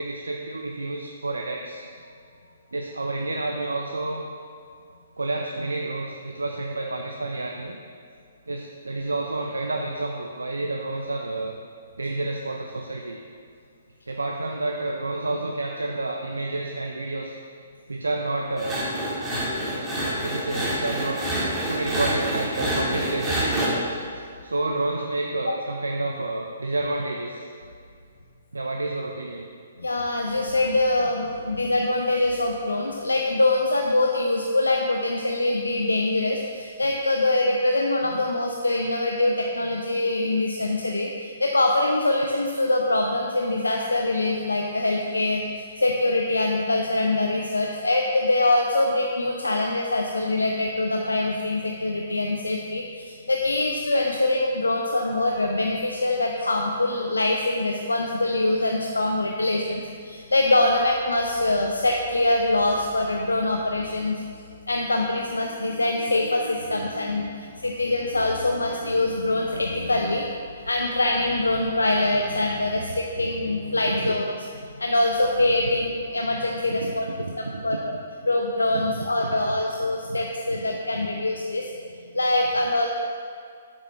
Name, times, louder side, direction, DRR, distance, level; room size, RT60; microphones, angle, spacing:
voice 1, 0.0-1.9 2.7-4.3 5.2-7.8 8.5-11.5 12.0-13.2 14.1-17.4 17.9-18.8 20.0-21.2 21.7-23.6 24.4-27.5 28.5-29.5 74.0-74.1 76.8-77.8 78.7-78.8 79.2-79.4 80.1-80.2, right 2 dB, 85° right, 1 dB, 0.5 m, -29 dB
sound 1, 18.6-23.7, right 1 dB, 15° right, 1.7 m, -27 dB
voice 2, 29.8-77.1 77.4-77.9 78.3-81.7 82.1-82.9, left 2 dB, 90° left, 1 dB, 0.5 m, -24 dB
7.5 x 6.2 x 3.2 m, 2.2 s
figure-of-eight pair, 130°, 0 cm